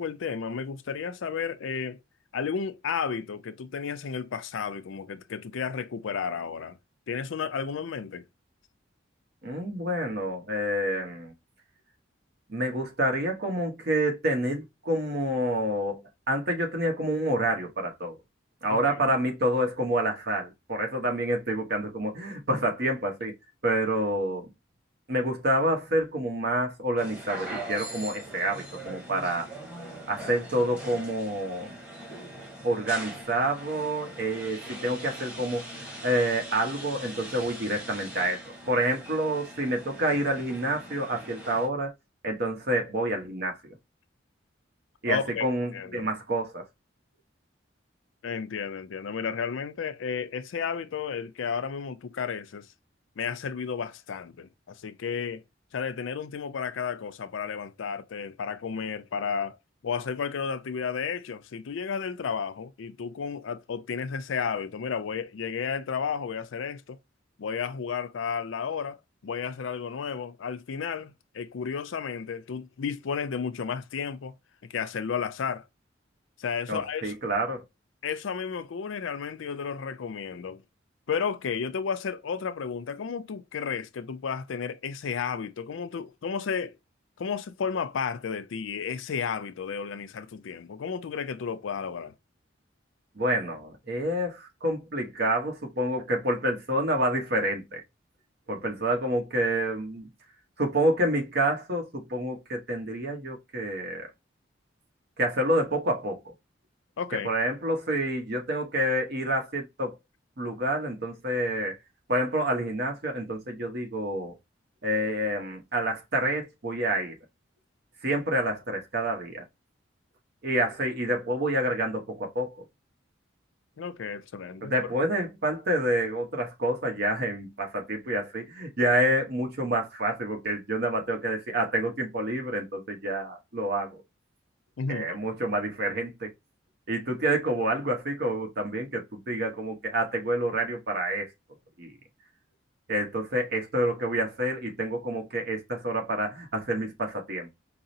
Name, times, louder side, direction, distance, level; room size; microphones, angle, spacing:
voice 1, 0.0-2.0 2.3-6.8 7.1-8.3 18.7-19.0 45.1-45.5 45.7-46.1 48.2-52.7 53.2-55.4 55.7-59.6 59.8-67.0 67.4-69.0 69.2-74.3 74.7-75.6 76.4-77.2 78.0-80.6 81.1-86.7 87.2-92.1 107.0-107.3 123.8-124.9 134.8-135.2, left 6 dB, 85° left, 0.4 m, -32 dB
voice 2, 9.4-11.3 12.5-18.2 18.6-23.3 23.6-24.5 25.1-29.5 30.1-31.8 32.6-35.7 36.0-38.4 38.7-41.9 42.2-43.6 45.0-46.7 76.7-77.6 93.2-97.8 98.5-100.1 100.6-104.1 105.2-106.3 107.2-110.0 110.4-111.8 112.1-114.3 114.8-117.2 118.0-119.4 120.4-122.6 124.6-134.0 134.9-136.3 136.9-141.3 141.8-141.9 142.9-147.5, right 1 dB, 55° right, 0.9 m, -28 dB
sound 1, 27.0-41.7, right 1 dB, 5° right, 1.1 m, -42 dB
4.8 x 2.0 x 2.7 m
head